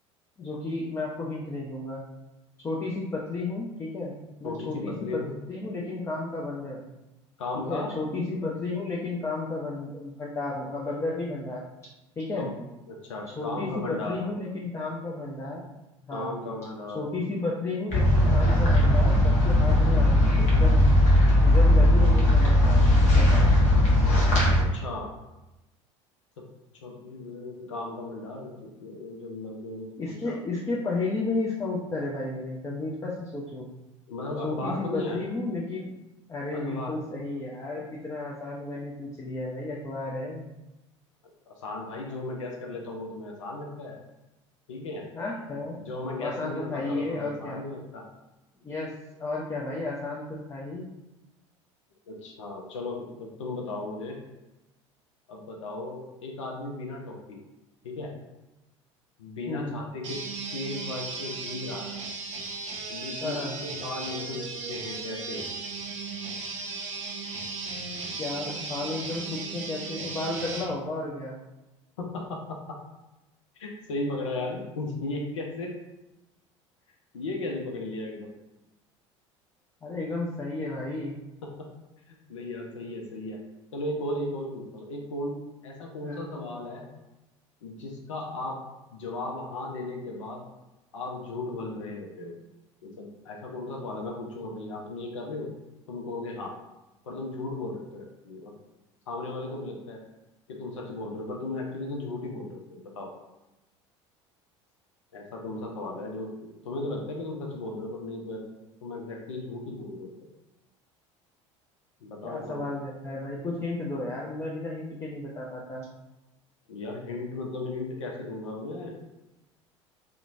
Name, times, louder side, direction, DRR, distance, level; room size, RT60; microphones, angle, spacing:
voice 1, 0.4-2.0 2.6-4.1 4.4-5.2 5.5-6.8 7.5-11.6 12.2-12.5 13.4-15.7 16.1-16.3 16.9-20.8 21.4-23.6 30.0-33.7 34.4-35.9 36.3-40.5 45.1-45.8 46.2-47.7 48.6-48.9 49.2-50.9 59.5-59.8 63.2-63.6 68.1-71.4 79.8-81.2 86.0-86.2 112.2-115.8, left 2 dB, 20° left, -3 dB, 0.5 m, -33 dB
voice 2, 4.4-5.4 7.4-7.9 12.4-12.5 12.9-14.3 16.1-17.3 24.7-25.1 26.8-30.4 34.1-35.2 36.5-36.9 41.5-44.0 44.7-45.1 45.8-48.1 52.1-54.2 55.3-57.4 57.8-58.1 59.2-60.2 60.5-61.9 62.9-65.4 72.0-72.8 73.6-75.7 77.1-78.3 81.4-81.7 82.1-83.4 83.7-86.9 87.6-88.6 88.9-90.4 90.9-92.4 92.8-95.5 95.9-96.5 97.0-98.6 99.1-100.0 100.5-103.1 105.1-106.3 106.6-108.5 108.8-110.3 112.0-112.7 116.7-118.9, left 2 dB, 75° left, 0 dB, 0.5 m, -36 dB
sound 1, 17.9-24.6, left 1 dB, 50° left, 0.9 m, -19 dB
sound 2, 60.0-70.7, right 4 dB, 70° right, 0.5 m, -36 dB
2.8 x 2.1 x 2.5 m, 0.97 s
figure-of-eight pair, 70°, 16 cm